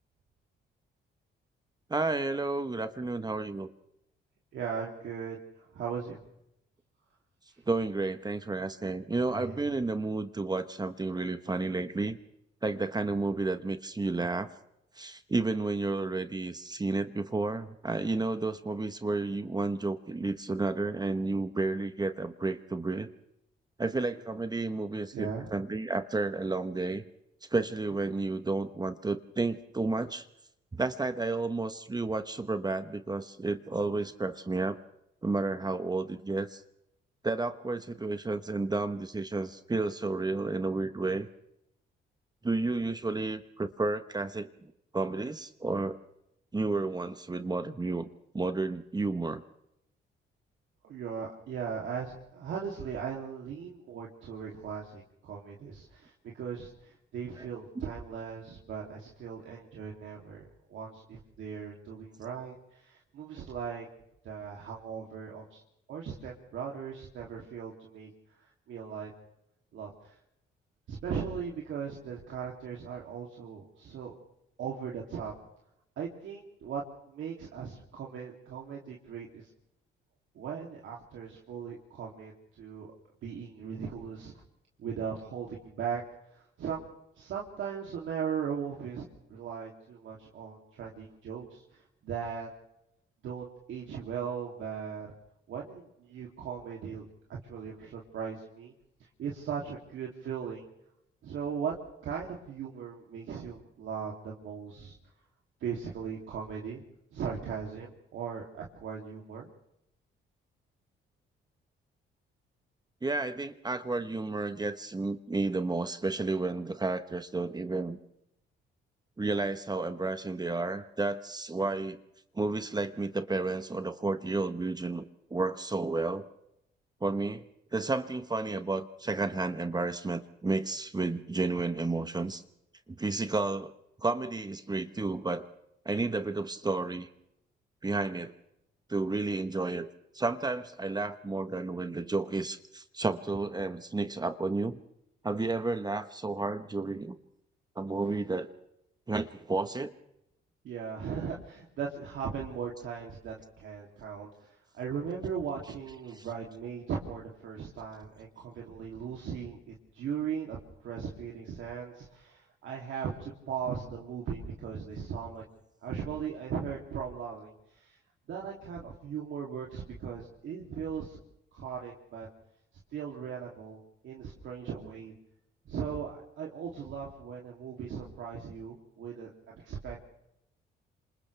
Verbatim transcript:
Hi, hello, good afternoon. How are you? Yeah, I'm good. How was you? Going great. Thanks for asking. You know, I've been in the mood to watch something really funny lately, like the kind of movie that makes you laugh, even when you're already seen it before. Uh, you know, those movies where you, one joke leads to another and you barely get a break to breathe. I feel like comedy movies hit Yeah. differently after a long day, especially when you don't want to think too much. Last night, I almost rewatched Superbad because it always cracks me up, no matter how old it gets. That awkward situations and dumb decisions feel so real in a weird way. Do you usually prefer classic comedies or newer ones with modern hu- modern humor? Yeah, yeah. As honestly, I lean more toward classic comedies because they feel timeless, but I still enjoy never once if they're doing right. Movies like The Hangover of S- or Step Brothers never fail to make me laugh lot, especially because the characters are also so over the top. I think what makes us com- comedy great is when actors fully commit to being ridiculous without holding back. Some sometimes superhero movies rely too much on trending jokes that don't age well, but when new comedy actually surprise me, it's such a good feeling. So, what kind of humor makes you laugh the most? Basically, comedy, sarcasm, or awkward humor? Yeah, I think awkward humor gets m- me the most, especially when the characters don't even realize how embarrassing they are. That's why movies like Meet the Parents or The forty Year Old Virgin work so well for me. There's something funny about secondhand embarrassment mixed with genuine emotions. Physical comedy is great too, but I need a bit of story behind it to really enjoy it. Sometimes I laugh more than when the joke is subtle and sneaks up on you. Have you ever laughed so hard during a movie that you had to pause it? Yeah, that's happened more times that can count. I remember watching Bridesmaids for the first time and completely losing it during a breastfeeding sense. I have to pause the movie because the stomach actually I hurt from laughing. That I kind of humor works because it feels chaotic but still relatable in a strange way. So I I also love when a movie surprises you with an unexpected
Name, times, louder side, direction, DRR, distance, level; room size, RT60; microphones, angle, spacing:
voice 1, 1.9-3.7 7.7-12.2 12.6-14.5 15.0-23.1 23.8-27.0 27.5-30.3 30.7-34.8 35.2-36.6 37.2-41.3 42.4-46.0 46.5-48.1 48.3-49.4 57.4-57.5 57.8-57.9 113.0-118.0 119.2-122.0 122.3-125.0 125.3-126.3 127.0-127.4 127.7-132.4 132.9-133.7 134.0-135.5 135.8-137.1 137.8-138.3 138.9-139.9 140.1-144.8 145.2-147.2 147.8-148.5 149.1-149.9, right 3 dB, 20° right, 10 dB, 1.2 m, -31 dB
voice 2, 4.5-6.2 7.5-7.6 9.3-9.7 25.1-25.5 50.8-63.9 64.2-65.6 65.9-68.1 68.4-69.1 69.7-70.2 70.9-74.1 74.6-75.3 76.0-76.8 77.1-79.5 80.3-82.9 83.2-84.3 84.8-86.0 86.3-86.8 87.2-89.0 89.3-92.5 93.2-95.1 95.5-98.7 99.2-100.7 101.2-101.7 102.0-104.9 105.6-106.8 107.1-109.5 150.6-165.4 165.8-168.0 168.3-171.2 171.5-172.3 172.9-175.1 175.6-180.0, right 7 dB, 75° right, -2 dB, 3.0 m, -38 dB
29.0 x 27.0 x 3.5 m, 0.81 s
cardioid pair, 90°, 20 cm